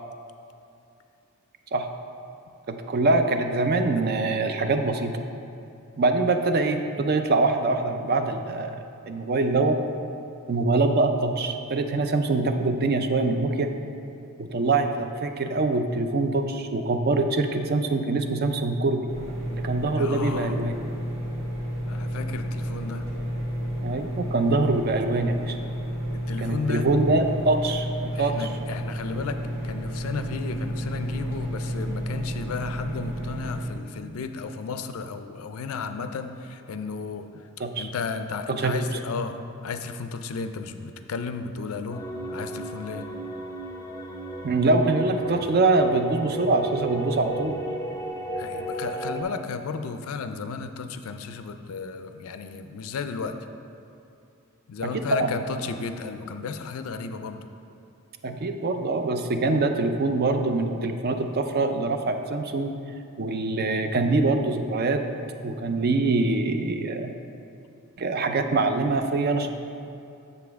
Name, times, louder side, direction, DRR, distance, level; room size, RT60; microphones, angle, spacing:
voice 1, 2.7-5.2 6.0-8.8 9.1-9.8 10.5-13.7 14.4-19.1 19.5-20.7 23.8-25.6 26.4-28.5 37.6-37.9 38.5-38.9 44.4-47.6 54.8-55.3 58.2-62.7 63.2-65.0 65.4-67.1 68.0-69.5, right 3 dB, 45° right, 7 dB, 0.4 m, -24 dB
sound 1, 19.1-33.6, equal, 65° right, 1.3 m, -31 dB
voice 2, 20.0-20.6 21.9-23.0 26.1-26.9 28.1-37.3 37.8-39.4 39.6-42.0 42.3-43.0 48.3-53.3 54.7-57.5, left 4 dB, 70° left, 8 dB, 0.4 m, -34 dB
sound 2, 41.9-49.2, right 1 dB, 15° left, 0.5 m, -34 dB
7.1 x 6.7 x 3.5 m, 2.7 s
head